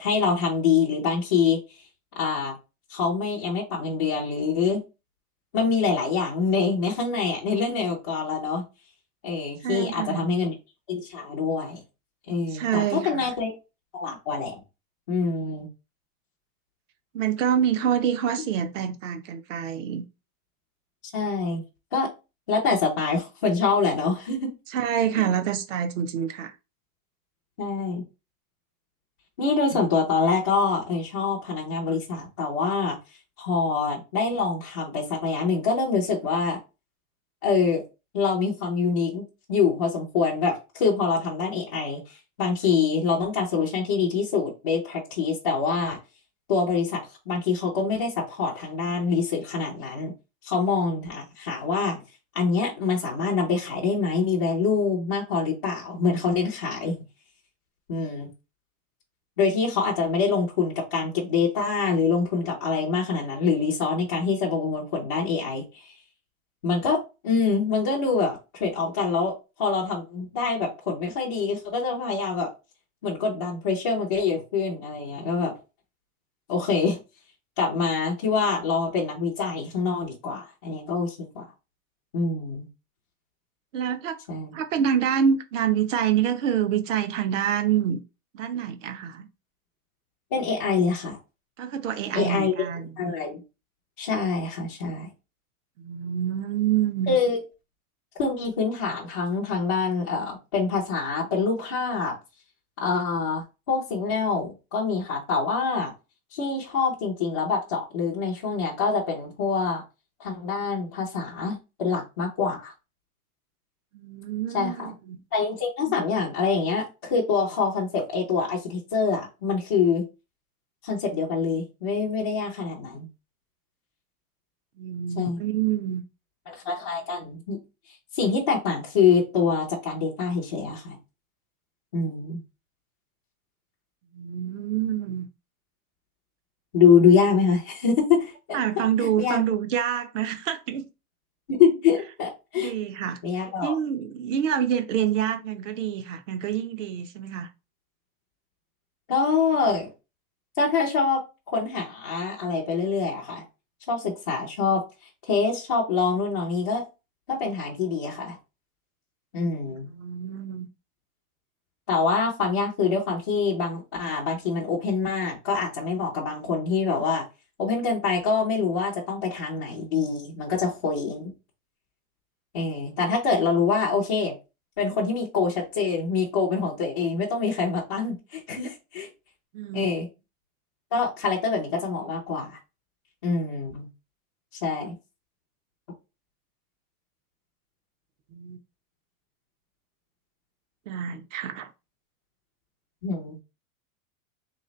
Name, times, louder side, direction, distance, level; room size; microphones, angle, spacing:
voice 1, 0.0-1.6 2.2-2.5 2.9-4.8 5.5-8.6 9.2-10.5 10.9-11.8 12.3-13.5 13.9-14.6 15.1-15.7 21.1-21.6 21.9-22.1 22.5-24.5 25.2-25.3 27.6-28.0 29.4-33.0 33.4-36.6 37.4-37.8 38.1-39.2 39.5-42.0 42.4-46.0 46.5-50.1 50.4-52.0 52.3-57.0 57.9-58.3 59.4-65.9 66.6-72.5 73.0-75.5 76.5-77.0 77.6-81.4 82.1-82.7 84.3-84.5 90.3-91.2 92.1-92.5 93.0-93.4 94.0-95.1 97.1-97.4 98.2-102.2 102.8-105.9 106.3-109.8 110.2-112.7 114.5-114.9 115.3-120.0 120.8-123.1 125.2-125.4 126.5-127.6 128.1-131.0 131.9-132.4 136.7-138.6 139.0-139.4 141.5-142.7 143.2-143.7 149.1-149.9 150.6-151.2 151.5-153.4 153.9-154.8 155.3-156.8 157.3-158.4 159.3-159.9 161.9-167.2 167.6-171.3 172.5-174.3 174.8-179.1 179.7-180.1 180.9-182.6 183.2-183.9 184.6-184.9 193.0-193.4, left 5 dB, 20° left, 0.3 m, -25 dB
voice 2, 9.6-10.4 12.5-13.3 17.1-20.0 24.7-26.5 83.7-84.2 84.5-88.0 88.3-89.3 91.6-93.0 95.8-97.2 113.9-115.2 124.8-126.0 134.1-135.3 138.5-140.9 142.6-143.2 143.6-147.5 159.7-160.7 179.5-179.9 188.3-188.6 190.9-191.7, right 9 dB, 60° right, 0.8 m, -27 dB
3.2 x 3.1 x 3.8 m
supercardioid pair, 165°, 43 cm